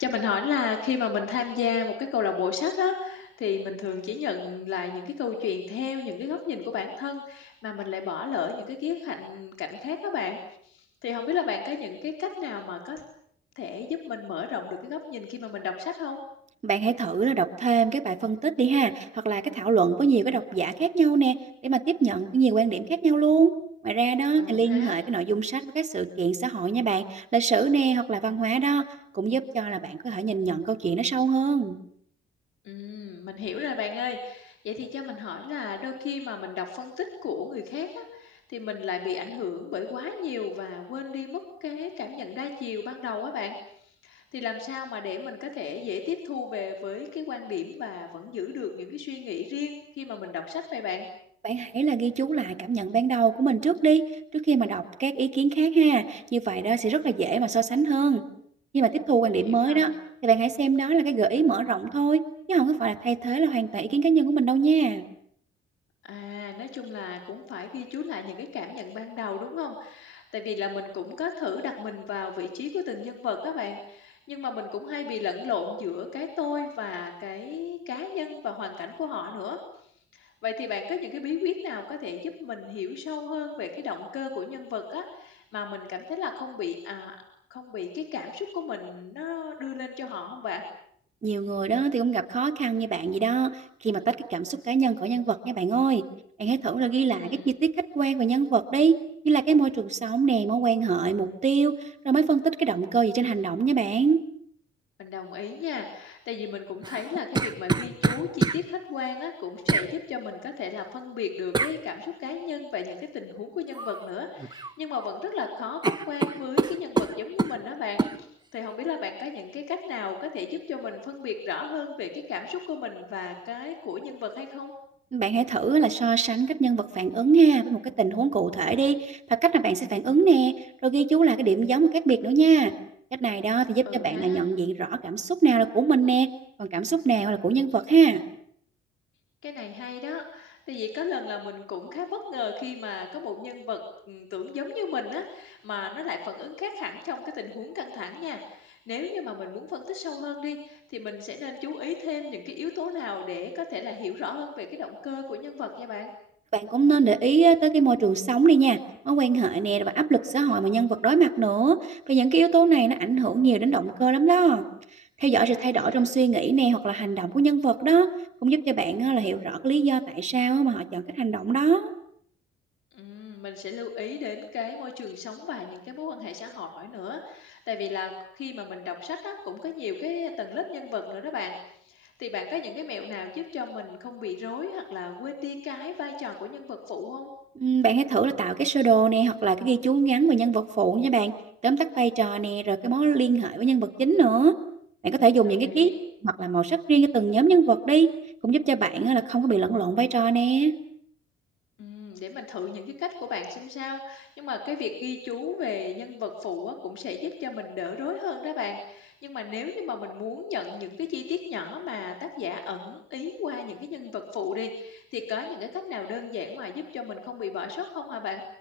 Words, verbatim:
Cho mình hỏi là khi mà mình tham gia một cái câu lạc bộ sách á, thì mình thường chỉ nhận lại những cái câu chuyện theo những cái góc nhìn của bản thân, mà mình lại bỏ lỡ những cái khía cạnh cạnh khác á bạn. Thì hông biết là bạn có những cái cách nào mà có thể giúp mình mở rộng được cái góc nhìn khi mà mình đọc sách hông? Bạn hãy thử là đọc thêm các bài phân tích đi ha, hoặc là cái thảo luận với nhiều cái độc giả khác nhau nè, để mà tiếp nhận cái nhiều quan điểm khác nhau luôn. Ngoài ra đó thì Ừ liên hệ ha. cái nội dung sách với các sự kiện xã hội nha bạn, lịch sử nè hoặc là văn hóa đó, cũng giúp cho là bạn có thể nhìn nhận câu chuyện nó sâu hơn. Ừm, mình hiểu rồi bạn ơi. Vậy thì cho mình hỏi là đôi khi mà mình đọc phân tích của người khác á, thì mình lại bị ảnh hưởng bởi quá nhiều và quên đi mất cái cảm nhận đa chiều ban đầu á bạn. Thì làm sao mà để mình có thể dễ tiếp thu về với cái quan điểm và vẫn giữ được những cái suy nghĩ riêng khi mà mình đọc sách vậy bạn? Bạn hãy là ghi chú lại cảm nhận ban đầu của mình trước đi, trước khi mà đọc các ý kiến khác ha. Như vậy đó sẽ rất là dễ mà so sánh hơn. Khi mà tiếp thu quan Mình điểm hiểu mới đó, rồi. thì bạn hãy xem đó là cái gợi ý mở rộng thôi, chứ không có phải là thay thế là hoàn toàn ý kiến cá nhân của mình đâu nha. À, nói chung là cũng phải ghi chú lại những cái cảm nhận ban đầu, đúng không? Tại vì là mình cũng có thử đặt mình vào vị trí của từng nhân vật các bạn, nhưng mà mình cũng hay bị lẫn lộn giữa cái tôi và cái cá nhân và hoàn cảnh của họ nữa. Vậy thì bạn có những cái bí quyết nào có thể giúp mình hiểu sâu hơn về cái động cơ của nhân vật á, mà mình cảm thấy là không bị, à, không bị cái cảm xúc của mình nó đưa lên cho họ không bạn? Nhiều người đó thì cũng gặp khó khăn như bạn vậy đó, khi mà tách cái cảm xúc cá nhân khỏi nhân vật nha bạn ơi. Bạn hãy thử là ghi lại cái chi Ừm, tiết khách quan về nhân vật đi, như là cái môi trường sống nè, mối quan hệ, mục tiêu, rồi mới phân tích cái động cơ gì trên hành động nha bạn. mình đồng ý nha. Tại vì mình cũng thấy là cái việc mà ghi chú chi tiết khách quan á, cũng sẽ giúp cho mình có thể là phân biệt được cái cảm xúc cá nhân và những cái tình huống của nhân vật nữa. Nhưng mà vẫn rất là khó khách quan với cái nhân vật giống như mình đó bạn. Thì không biết là bạn có những cái cách nào có thể giúp cho mình phân biệt rõ hơn về cái cảm xúc của mình và cái của nhân vật hay không? Bạn hãy thử là so sánh cách nhân vật phản ứng ha với một cái tình huống cụ thể đi, và cách mà bạn sẽ phản ứng nè, rồi ghi chú lại cái điểm giống và khác biệt nữa nha. Cách này đó thì giúp cho Ừ bạn là ha. nhận diện rõ cảm xúc nào là của mình nè, còn cảm xúc nào là của nhân vật ha. Cái này hay đó. Tại vì có lần là mình cũng khá bất ngờ khi mà có một nhân vật, ừm, tưởng giống như mình á, mà nó lại phản ứng khác hẳn trong cái tình huống căng thẳng nha. Nếu như mà mình muốn phân tích sâu hơn đi, thì mình sẽ nên chú ý thêm những cái yếu tố nào để có thể là hiểu rõ hơn về cái động cơ của nhân vật nha bạn? Bạn cũng nên để ý á, tới cái môi trường sống đi nha, mối quan hệ nè và áp lực xã hội mà nhân vật đối mặt nữa. Vì những cái yếu tố này nó ảnh hưởng nhiều đến động cơ lắm đó. Theo dõi sự thay đổi trong suy nghĩ nè hoặc là hành động của nhân vật đó, cũng giúp cho bạn á, là hiểu rõ cái lý do tại sao á mà họ chọn cách hành động đó. Ừm, mình sẽ lưu ý đến cái môi trường sống và những cái mối quan hệ xã hội nữa. Tại vì là khi mà mình đọc sách á, cũng có nhiều cái tầng lớp nhân vật nữa đó bạn. Thì bạn có những cái mẹo nào giúp cho mình không bị rối hoặc là quên đi cái vai trò của nhân vật phụ hông? Ừm, bạn hãy thử là tạo cái sơ đồ nè hoặc là cái ghi chú ngắn về nhân vật phụ nha bạn, tóm tắt vai trò nè rồi cái mối liên hệ với nhân vật chính nữa. Bạn có thể dùng những cái Đồng ký ý. hoặc là màu sắc riêng cho từng nhóm nhân vật đi, cũng giúp cho bạn á, là không có bị lẫn lộn vai trò nè. Ừm, để mình thử những cái cách của bạn xem sao. Nhưng mà cái việc ghi chú về nhân vật phụ á, cũng sẽ giúp cho mình đỡ rối hơn đó bạn. Nhưng mà nếu như mà mình muốn nhận những cái chi tiết nhỏ mà tác giả ẩn ý qua những cái nhân vật phụ đi, thì có những cái cách nào đơn giản mà giúp cho mình không bị bỏ sót không hả bạn?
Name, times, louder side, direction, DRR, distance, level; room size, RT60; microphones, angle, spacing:
voice 1, 0.0-13.0 13.6-16.2 24.4-25.0 32.6-43.6 43.8-51.1 59.2-60.0 66.0-79.9 80.1-87.2 87.5-90.6 97.1-97.6 105.0-124.7 133.9-134.4 139.4-143.8 144.1-156.1 165.5-166.1 172.9-187.3 195.4-196.0 201.8-218.4, left 7 dB, 80° left, 4 dB, 4.2 m, -33 dB
voice 2, 16.6-21.3 21.6-23.5 23.8-28.8 29.1-31.8 51.4-54.0 54.5-58.2 58.7-59.9 60.2-62.2 62.5-65.0 91.2-93.5 93.8-96.0 96.4-97.7 97.9-98.9 99.2-101.7 102.0-104.2 125.1-130.5 130.8-132.7 133.1-136.3 136.6-138.2 156.5-158.8 159.0-164.6 165.2-168.1 168.4-171.9 187.6-191.3 191.6-194.5 195.0-195.9 196.2-198.1 198.4-200.7, right 5 dB, 35° right, 6 dB, 3.3 m, -23 dB
sound 1, 106.8-108.6 109.7-109.9 111.5-111.8 113.7-114.0 114.4-115.1 115.4-115.5 115.8-117.6 118.0-118.2, right 3 dB, 20° right, 2.0 m, -26 dB
25.5 x 25.0 x 8.5 m, 0.65 s
cardioid pair, 90°, 20 cm